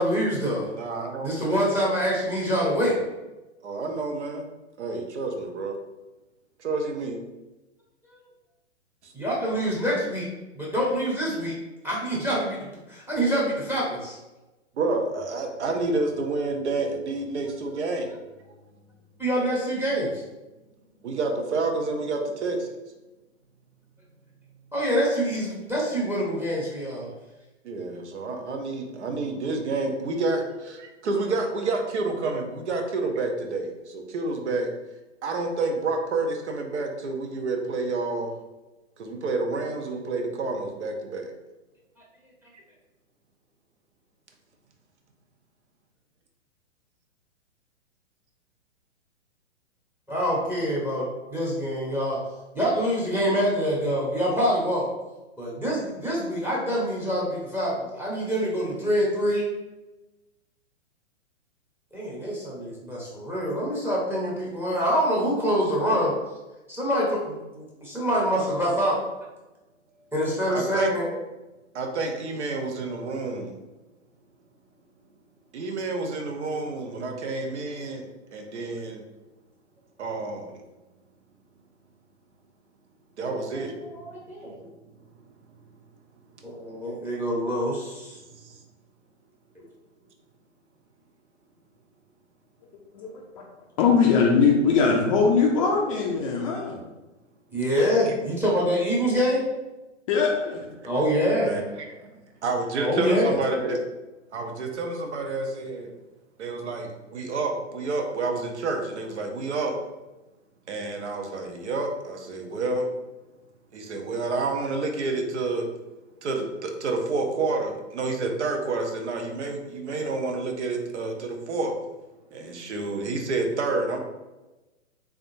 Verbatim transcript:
lose though. Nah, I know. This is the one time I actually need y'all to win. Oh, I know, man. Hey, trust me, bro. Trust you me. Y'all can lose next week, but don't lose this week. I need y'all to beat. I need y'all to beat the Falcons. Bro, I, I need us to win that these next two games. We got next two games. We got the Falcons and we got the Texans. Oh yeah, that's too easy. That's two winnable games for y'all. Yeah, so I, I need I need this game. We got because we got we got Kittle coming. We got Kittle back today. So Kittle's back. I don't think Brock Purdy's coming back till we get ready to play y'all. Because we play the Rams and we play the Cardinals back to back. I don't care about this game, y'all. Y'all can lose the game after that, though. Y'all probably won't. But this this week, I definitely need y'all to beat the Falcons. I need them to go to three and three. Dang, they Sunday's best for real. Let me start pinging people in. I don't know who closed the run. Somebody, somebody must have left out. And instead of saying, I think E-Man was in the room. E-Man was in the room when I came in, and then. Um, that was it. There you go, Los. Oh, we got a new, we got a whole new ball game there, huh? Yeah, you talking about that Eagles game? Yeah. Oh yeah. I was just oh, telling yeah. somebody that. I was just telling somebody that I said they was like, we up, we up. Well, I was in church and they was like, we up. And I was like, yup. I said, well, he said, well, I don't want to look at it to to the, to the fourth quarter. No, he said third quarter. I said, no, you may you may don't want to look at it uh, to the fourth. And shoot, he said third. I'm,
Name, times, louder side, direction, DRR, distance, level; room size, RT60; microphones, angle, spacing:
voice 1, 0.0-0.7 1.2-3.0 9.1-10.3 10.5-11.5 11.8-12.6 12.9-14.2 19.2-20.2 24.7-27.1 50.1-52.2 52.5-54.9 55.4-59.5 61.9-66.1 66.7-69.0 70.1-71.1 83.2-83.4 83.8-84.5 86.4-88.2 97.5-99.4 100.8-101.6 102.8-103.4, equal, 5° right, -4 dB, 0.8 m, -25 dB
voice 2, 0.8-1.4 3.6-4.5 4.8-5.8 6.6-7.2 9.0-9.1 14.8-18.1 21.0-22.7 27.6-34.7 35.2-38.3 39.0-41.3 70.5-70.9 71.7-73.5 75.5-78.0 78.3-79.0 80.0-80.6 83.2-83.7 88.3-88.5 101.5-101.6 102.0-103.8 104.3-105.9 106.4-109.7 110.7-112.9 113.7-115.7 116.2-121.7 122.3-124.0, right 3 dB, 65° right, 3 dB, 0.9 m, -29 dB
voice 3, 92.9-93.4 93.8-96.8 100.1-100.7, left 5 dB, 30° left, -1 dB, 0.4 m, -21 dB
3.6 x 3.5 x 2.7 m, 1.1 s
hypercardioid pair, 120°, 37 cm